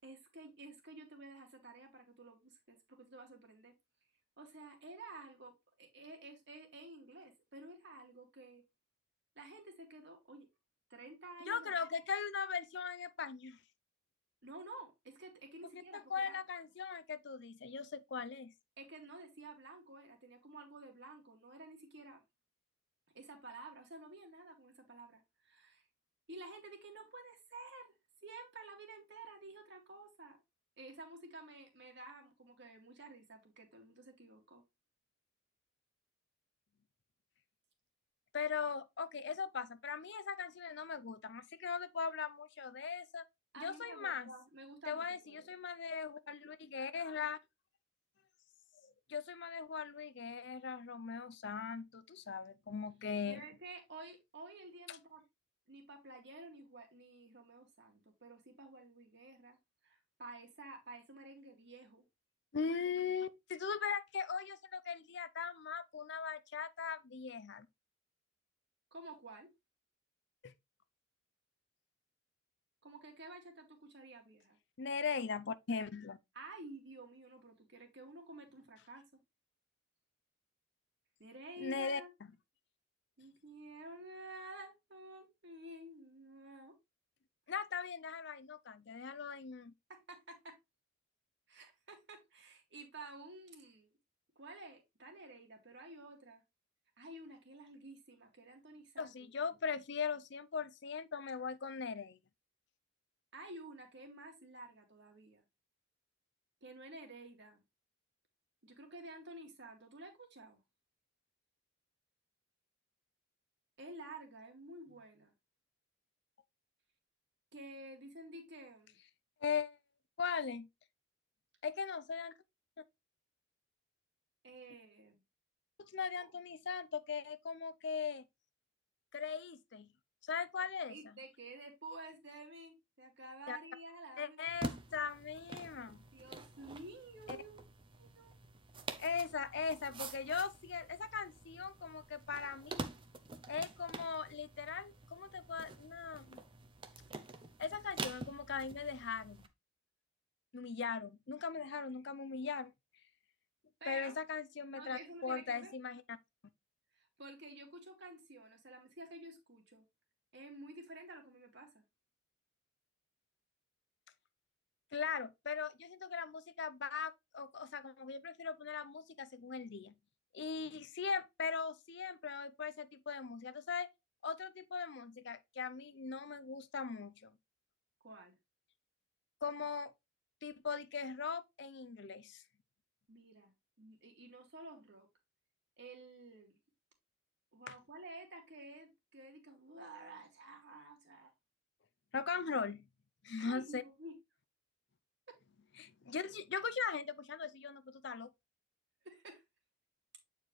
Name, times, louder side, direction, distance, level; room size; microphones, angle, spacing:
voice 1, 0.0-3.7 4.4-8.6 9.4-10.5 10.9-11.7 14.4-16.4 18.8-22.2 23.1-25.9 26.3-27.9 28.2-30.4 30.8-34.6 43.5-45.5 53.3-55.2 55.7-59.6 59.8-62.0 68.9-69.5 72.8-74.6 76.3-79.2 81.2-82.1 83.2-86.7 89.9-90.6 91.5-93.9 94.4-96.4 97.0-99.3 103.3-105.4 106.6-107.6 108.6-110.6 113.8-115.3 117.5-119.0 124.4-125.2 126.1-126.3 130.9-134.4 136.1-137.7 138.0-138.4 150.8-150.9 153.8-154.2 154.7-155.8 156.9-159.9 160.3-161.8 178.0-178.4 183.1-185.1 185.8-186.6 187.5-191.3 193.4-194.2 195.3-195.4 199.0-199.4, right 2 dB, 55° right, 2.1 m, -52 dB
voice 2, 11.5-13.6 15.9-18.5 38.3-43.2 43.6-44.3 44.9-47.4 49.1-53.4 54.9-55.0 62.5-67.7 70.4-70.5 74.8-76.2 81.6-82.0 87.5-89.7 99.0-102.2 119.4-119.8 120.2-120.7 121.6-122.3 125.8-128.2 129.1-129.9 130.3-131.0 133.5-133.6 134.2-136.0 137.3-137.4 139.0-142.8 143.5-146.4 147.6-149.4 150.5-152.7 153.9-156.0 164.9-169.9 170.3-173.9 174.2-177.3 179.4-179.9 180.4-182.4 187.7-187.8 192.1-192.9 193.2-193.8 195.8-198.3, left 6 dB, 55° left, 0.5 m, -39 dB
sound 1, 134.5-149.5, right 3 dB, 25° right, 0.7 m, -48 dB
8.7 x 4.6 x 3.1 m
head